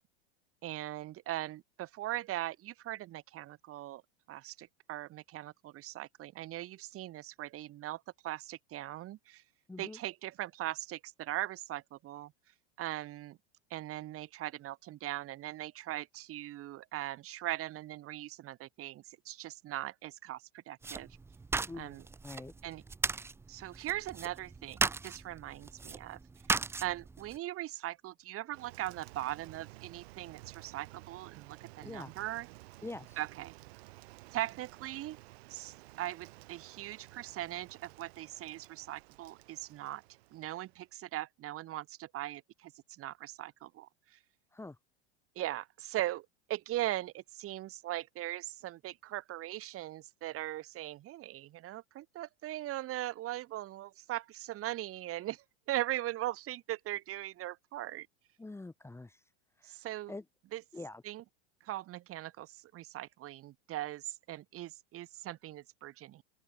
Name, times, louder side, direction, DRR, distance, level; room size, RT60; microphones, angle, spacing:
voice 1, 0.6-4.0 4.3-9.4 9.8-12.3 12.8-13.4 13.7-21.1 21.8-22.0 22.6-22.8 23.5-26.2 26.8-32.5 33.2-33.5 34.3-35.2 35.5-40.0 40.3-42.7 43.0-43.9 45.4-58.1 59.6-60.1 60.5-60.6 61.0-61.2 61.6-66.2, right 15 dB, 40° right, 3.8 m, -40 dB
voice 2, 9.7-10.0 21.7-22.5 31.8-32.1 32.8-33.2 44.5-44.8 58.4-59.2 59.6-59.8 60.1-60.2 60.7-61.0, left 2 dB, 10° left, 2.0 m, -45 dB
Throwing Cards, 20.8-27.4, right 4 dB, 10° right, 0.5 m, -37 dB
Rain, 28.5-40.9, right 23 dB, 65° right, 6.4 m, -54 dB
open air
supercardioid pair, 115°, 33 cm